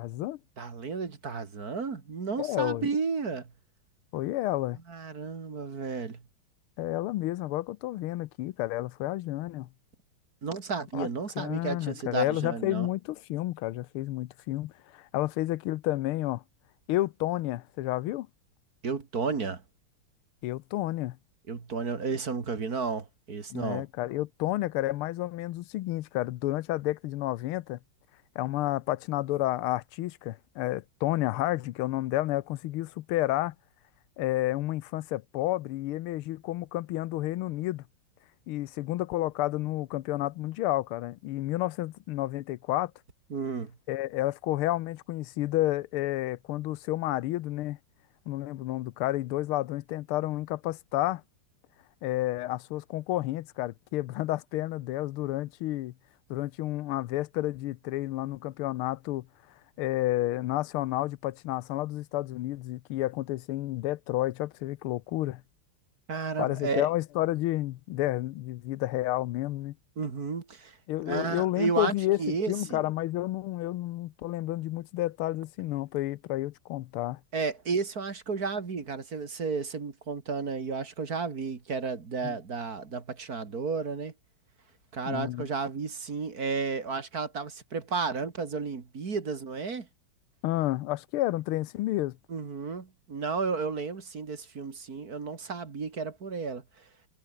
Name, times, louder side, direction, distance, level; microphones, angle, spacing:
voice 1, 0.0-0.4 2.4-2.9 4.1-4.8 6.8-9.7 10.9-11.1 11.4-16.4 16.9-18.3 20.4-21.2 23.5-27.8 28.4-33.5 34.2-37.8 38.5-42.9 43.9-47.8 48.3-51.2 52.0-55.9 56.3-59.3 59.8-65.4 66.4-69.7 70.9-77.2 82.2-82.4 85.1-85.5 90.4-92.2, left 16 dB, 85° left, 1.6 m, -30 dB
voice 2, 0.6-3.5 4.9-6.2 10.4-12.9 18.8-19.6 21.5-23.8 43.3-43.7 66.1-66.8 70.0-70.8 71.1-71.9 72.2-72.8 77.3-84.1 84.9-89.9 92.3-96.8, right 5 dB, 45° right, 2.6 m, -32 dB
omnidirectional pair, 2.3 m